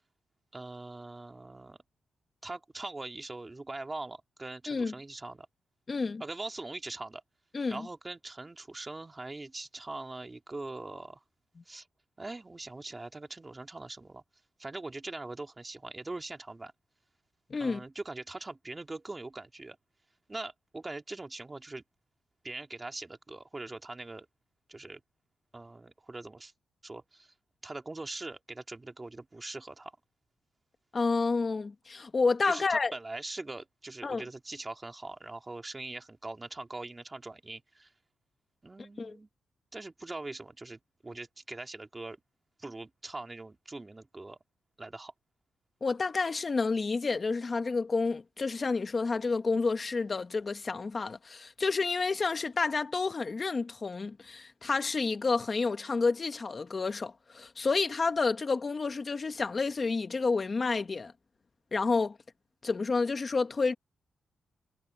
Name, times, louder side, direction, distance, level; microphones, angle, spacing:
voice 1, 0.5-1.8 2.4-5.5 6.2-7.2 7.7-11.2 11.7-11.9 12.2-14.2 14.6-16.7 17.6-19.8 20.3-21.8 22.4-24.3 24.7-25.0 25.5-26.5 26.8-27.3 27.6-29.9 32.5-37.9 38.6-39.3 39.7-42.2 42.6-44.4 44.8-45.1, right 2 dB, 20° right, 2.4 m, -42 dB
voice 2, 5.9-6.2 7.5-7.9 17.5-17.8 30.9-32.9 34.0-34.2 39.0-39.2 45.8-61.1 61.7-62.2 62.6-63.8, left 4 dB, 35° left, 1.7 m, -29 dB
cardioid pair, 120°, 0 cm